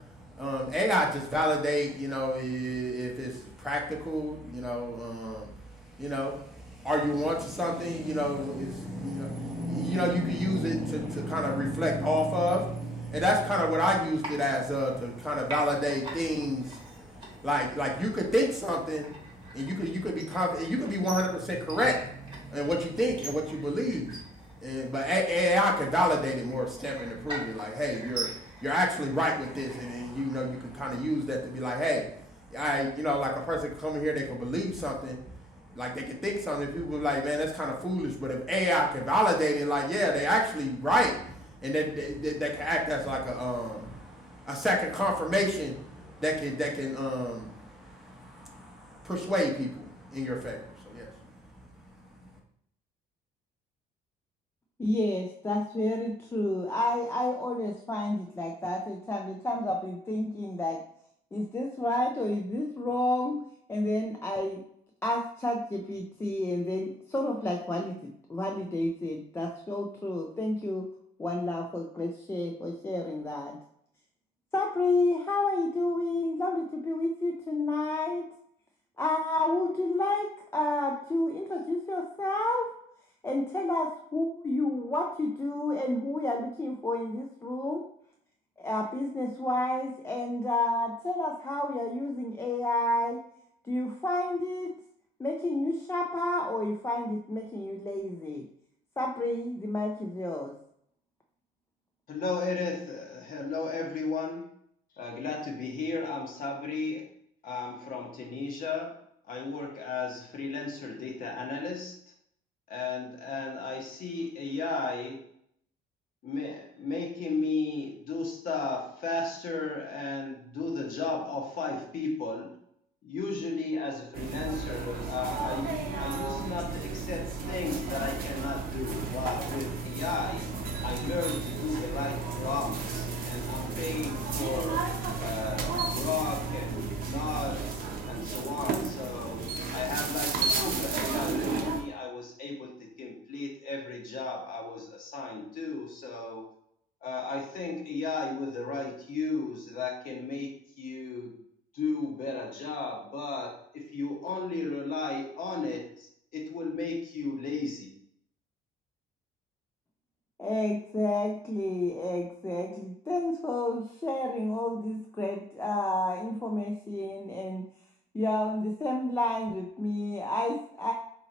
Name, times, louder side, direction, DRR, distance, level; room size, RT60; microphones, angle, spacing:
voice 1, 0.0-32.1 32.4-35.2 35.5-51.4, equal, ahead, -2 dB, 0.8 m, -29 dB
sound 1, 14.2-15.2 15.5-28.8, right 2 dB, 30° right, 1.0 m, -43 dB
voice 2, 54.8-60.8 61.3-63.4 63.7-64.6 65.0-70.9 71.2-73.6 74.5-78.3 79.0-82.7 83.2-87.8 88.6-93.2 93.7-94.7 95.2-98.5 99.0-100.5 160.4-167.6 168.1-170.9, left 1 dB, 15° left, 0 dB, 0.4 m, -30 dB
voice 3, 102.1-104.5 105.0-107.1 107.4-109.0 109.3-111.9 112.7-115.2 116.2-122.5 123.0-130.4 130.8-134.9 135.2-137.6 138.1-139.5 139.7-146.5 147.0-151.3 151.7-157.9, left 3 dB, 55° left, 1 dB, 1.0 m, -34 dB
sound 2, 124.1-141.8, right 4 dB, 60° right, 0.7 m, -33 dB
2.8 x 2.7 x 3.9 m, 0.68 s
cardioid pair, 110°, 17 cm